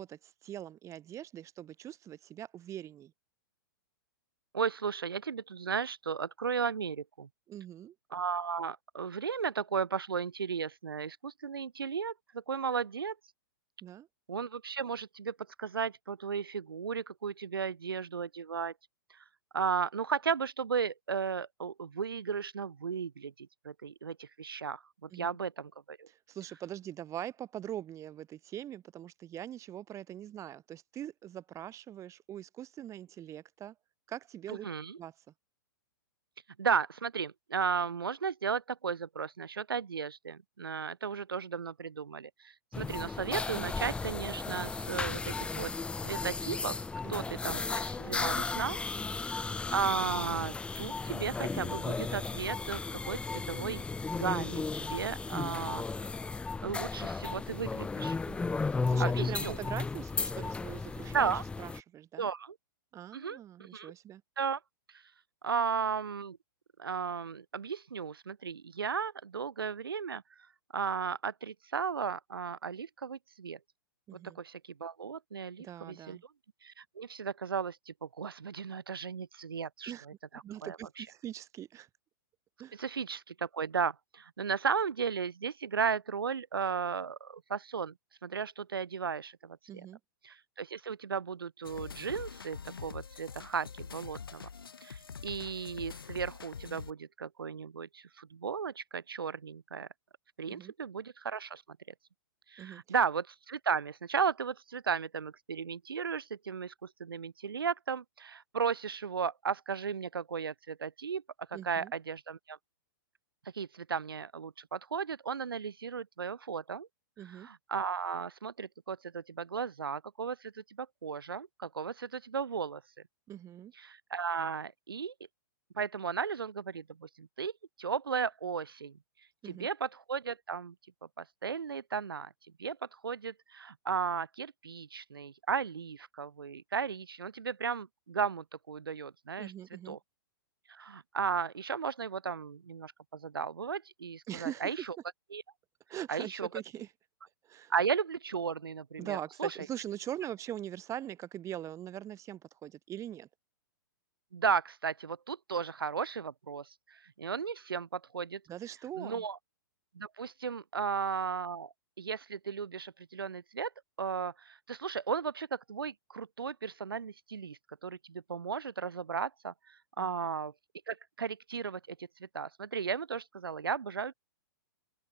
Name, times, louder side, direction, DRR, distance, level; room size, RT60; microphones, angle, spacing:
voice 1, 0.0-3.1 7.5-7.9 13.8-14.1 25.1-25.4 26.1-33.7 34.1-34.7 35.0-35.1 47.0-47.4 48.9-49.2 58.3-62.3 62.9-64.2 74.1-74.4 75.6-76.2 79.9-80.1 80.4-81.9 82.6-82.8 89.7-90.0 100.5-100.7 102.6-103.0 111.5-111.9 117.2-117.5 123.3-123.7 129.4-129.7 139.4-140.0 144.3-144.8 145.9-146.9 147.4-147.7 149.0-153.3 158.5-159.2 170.0-170.1, right 11 dB, 25° right, 7.5 m, -42 dB
voice 2, 4.5-7.3 8.1-13.2 14.3-18.7 19.5-26.1 34.5-35.0 36.6-45.7 46.0-48.8 49.2-53.8 54.1-56.1 56.6-58.1 59.0-59.6 61.1-61.4 62.2-62.6 63.1-63.9 64.4-64.6 64.9-65.0 65.4-66.4 66.8-70.2 70.7-73.6 74.1-76.2 76.6-79.9 80.3-81.0 82.7-87.9 88.2-89.6 90.2-94.5 94.8-99.9 100.4-101.8 102.5-111.2 111.5-112.6 113.5-116.9 117.3-122.8 123.8-125.1 125.7-127.5 127.8-129.0 129.4-130.7 131.2-132.3 132.6-132.8 133.0-139.5 139.9-140.0 140.7-144.9 145.3-145.4 146.1-146.5 147.7-149.6 154.3-158.4 159.0-159.4 159.9-163.7 164.0-170.5 170.9-174.1, right 6 dB, 85° right, 1.1 m, -35 dB
sound 1, 42.7-61.8, left 4 dB, 10° left, 2.3 m, -35 dB
sound 2, 91.6-96.9, left 6 dB, 80° left, 3.2 m, -45 dB
open air
hypercardioid pair, 120°, 12 cm